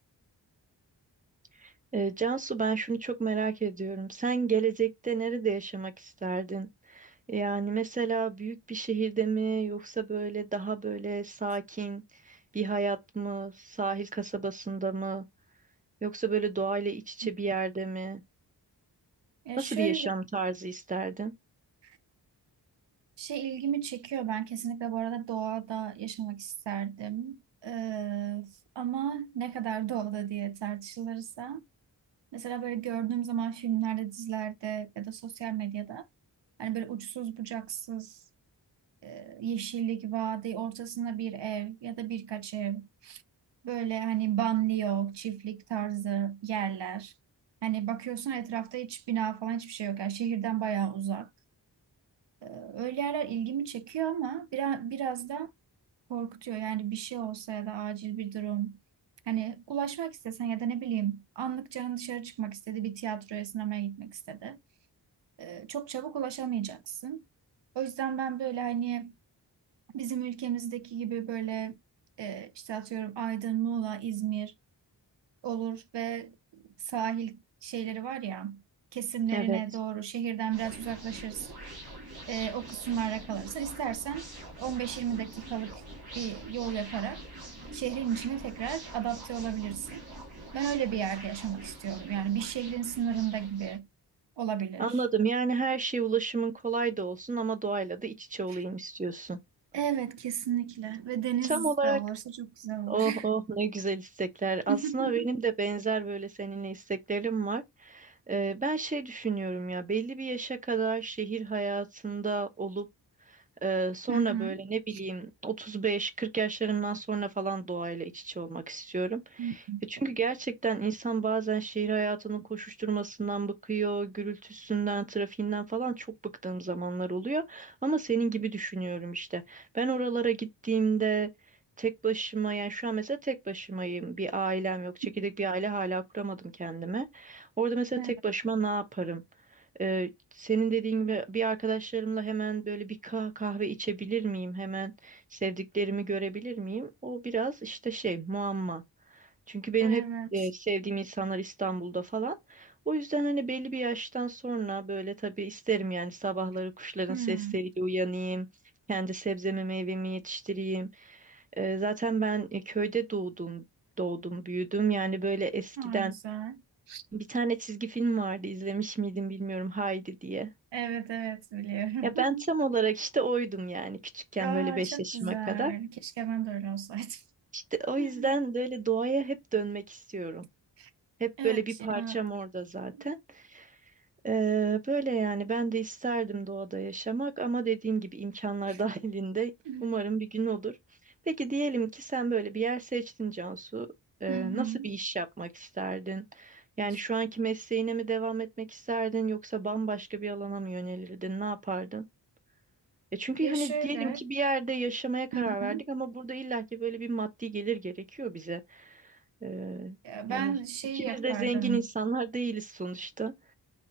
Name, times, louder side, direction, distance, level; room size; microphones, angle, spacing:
voice 1, 1.6-15.2 16.0-18.2 19.6-21.3 79.3-79.6 94.8-99.4 101.5-102.0 102.9-112.9 113.3-119.6 119.9-126.1 126.4-131.3 131.8-139.2 139.8-148.8 149.1-150.0 150.3-158.5 158.9-163.6 164.0-166.1 167.1-170.5 172.0-175.7 177.5-180.5 181.2-183.7 184.2-189.5 189.8-190.8 191.3-193.9 194.2-202.0 203.1-209.2 209.4-210.0 210.3-210.6 210.9-213.3, right 4 dB, 20° right, 0.7 m, -31 dB
voice 2, 19.5-20.1 21.8-22.0 23.2-31.6 32.3-36.1 36.6-38.2 39.0-43.2 43.6-47.1 47.6-51.3 52.4-55.5 56.1-58.8 59.3-64.6 65.4-67.2 67.8-69.1 69.9-71.8 72.2-74.5 75.4-78.6 78.9-81.6 82.3-84.3 84.6-85.8 86.1-87.2 87.7-90.0 90.5-93.9 94.4-95.0 98.5-98.6 99.7-103.3 104.7-105.3 114.1-114.6 119.4-119.8 138.0-138.1 149.8-150.3 157.1-157.6 165.8-166.6 166.9-167.0 170.7-172.4 174.4-177.2 178.0-178.3 180.8-180.9 181.4-181.6 182.0-182.2 183.0-183.1 188.7-188.8 189.7-189.9 194.3-194.9 203.4-204.2 205.3-205.8 210.0-211.9, right 10 dB, 90° right, 0.6 m, -33 dB
sound 1, 80.5-93.8, right 1 dB, 60° right, 1.9 m, -45 dB
4.2 x 3.0 x 3.8 m
wide cardioid pair, 85°, 42 cm